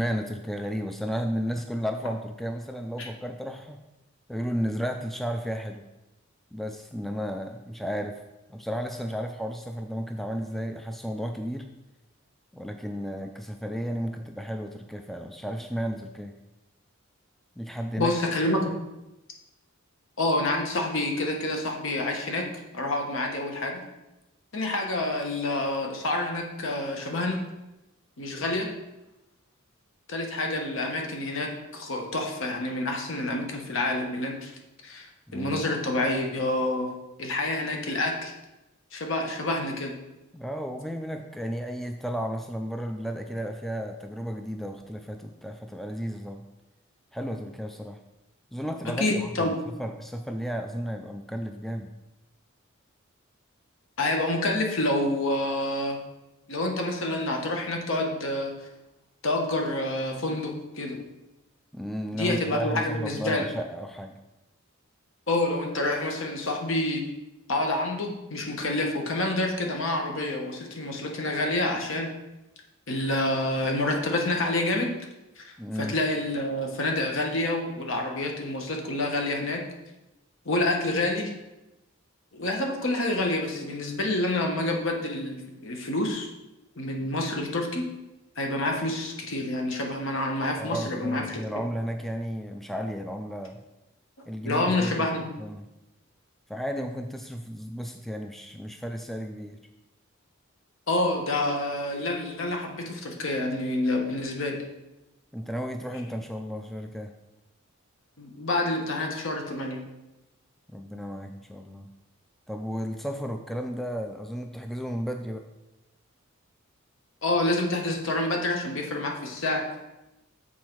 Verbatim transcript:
اشمعنى تركيا غريبة، بس أنا واحد من الناس كل اللي عارفه عن تركيا مثلا لو فكرت أروحها يقولوا إن زراعة الشعر فيها حلو. بس إنما مش عارف. أنا بصراحة لسه مش عارف حوار السفر ده ممكن يتعمل إزاي، حاسه موضوع كبير. ولكن آه، كسفرية يعني ممكن تبقى حلوة تركيا فعلا، بس مش عارف اشمعنى تركيا. ليك حد بص هناك؟ هكلمك. اه انا عندي صاحبي كده كده، صاحبي عايش هناك، اروح اقعد معاه دي اول حاجه. تاني حاجه الاسعار هناك شبهنا، مش غاليه. تالت حاجه الاماكن هناك خ- تحفه، يعني من احسن الاماكن في العالم بجد. المناظر مم. الطبيعيه، الحياه هناك، الاكل شبه شبهنا كده. اه، وبيني وبينك يعني أي طلعة مثلا بره البلاد أكيد هيبقى فيها تجربة جديدة واختلافات وبتاع، فتبقى لذيذة طبعا. حلوة تركيا بصراحة. أظن هتبقى غالية اكيد برضه، طب. السفر السفر ليها أظن هيبقى مكلف جامد. هيبقى مكلف لو لو انت مثلا هتروح هناك تقعد تأجر فندق كده. مم، إنما دي مش هتبقى رايح اغلى حاجه مثلا لو بالنسبه طالع لك. شقة أو حاجة. اه لو انت رايح مثلا صاحبي قاعد عنده مش مكلف، وكمان غير كده مع عربية، وسيلة المواصلات هنا غالية عشان ال- المرتبات هناك عالية جامد. مم. فتلاقي الفنادق غالية، والعربيات المواصلات كلها غالية هناك، والأكل غالي، ويعتبر كل حاجة غالية. بس بالنسبة لي اللي أنا لما أجي أبدل الفلوس من مصر لتركي، هيبقى معايا فلوس كتير، يعني شبه ما أنا معايا في اه، مصر يبقى معايا فهمت. هي فلوس هناك. العملة هناك يعني مش عالية العملة. لو الجنيه عملة مثلا. شبهنا. اه. فعادي ممكن تصرف وتتبسط يعني، مش مش فارق سعر كبير. اه ده لا اللي انا حبيته في تركيا يعني، لا، بالنسبه لي. انت ناوي تروح امتى ان شاء الله شركة؟ بعد الامتحانات في شهر ثمانية. ربنا معاك ان شاء الله. طب والسفر والكلام ده اظن بتحجزه من بدري بقى. اه لازم تحجز الطيران بدري عشان بيفرق معاك في السعر.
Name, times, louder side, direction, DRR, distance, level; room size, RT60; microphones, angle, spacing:
voice 1, 0.0-3.8 4.3-5.9 6.5-8.2 8.5-11.7 12.5-16.3 17.6-18.2 35.3-35.6 40.3-46.5 47.1-48.0 48.5-51.9 61.7-64.2 75.6-76.0 90.6-93.6 94.3-95.1 95.4-95.7 96.5-99.6 105.3-107.1 110.7-111.9 112.5-115.5, equal, ahead, 5 dB, 0.3 m, -33 dB
voice 2, 18.0-18.6 20.2-23.8 24.5-27.5 28.2-28.7 30.1-34.5 34.8-36.9 37.2-38.3 38.9-40.0 49.0-49.6 54.0-56.0 56.5-58.5 59.2-61.0 62.1-63.5 65.3-67.1 67.5-72.1 72.9-74.9 75.4-79.6 80.4-81.3 82.3-86.3 86.8-87.9 88.4-91.4 94.4-95.3 100.9-104.6 108.2-109.8 117.2-119.6, left 2 dB, 65° left, 2 dB, 1.1 m, -28 dB
7.3 x 4.2 x 4.6 m, 0.97 s
head